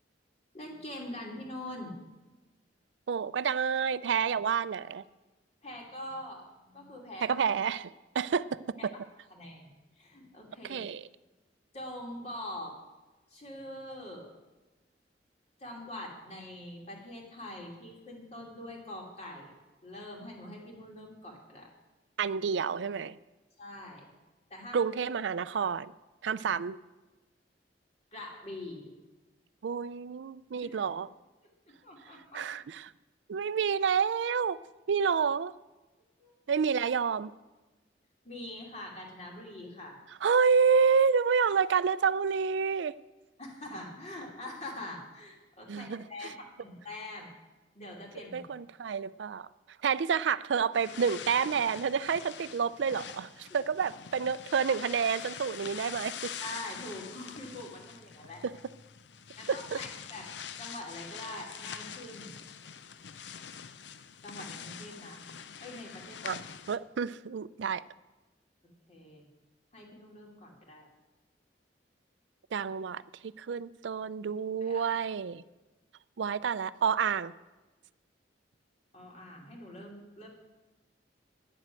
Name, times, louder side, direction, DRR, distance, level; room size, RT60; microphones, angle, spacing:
voice 1, 0.5-2.0 5.6-7.4 9.3-9.7 9.9-10.8 11.7-12.8 13.3-14.3 15.6-19.5 19.8-21.7 23.6-24.0 24.5-24.8 28.1-28.9 30.7-30.8 31.8-32.4 36.2-36.3 38.2-40.0 43.4-47.3 47.7-48.5 56.4-58.4 59.4-60.3 60.6-62.3 64.2-65.2 65.6-66.4 68.9-69.3 69.7-70.9 74.6-75.0 78.9-80.3, left 1 dB, 40° left, -1 dB, 2.9 m, -44 dB
voice 2, 3.1-5.0 7.2-8.6 10.7-11.1 22.2-23.2 24.7-25.9 26.2-26.8 29.6-31.1 32.3-32.9 33.3-34.6 34.9-35.5 36.5-37.3 40.2-42.9 45.7-46.0 48.3-49.5 49.8-56.3 58.4-58.5 59.5-59.8 66.2-66.4 66.7-67.8 72.5-75.4 76.2-77.3, right 6 dB, 80° right, 17 dB, 0.4 m, -29 dB
sound 1, 50.7-66.8, left 8 dB, 70° left, 0.6 m, -45 dB
9.9 x 7.5 x 9.1 m, 1.2 s
head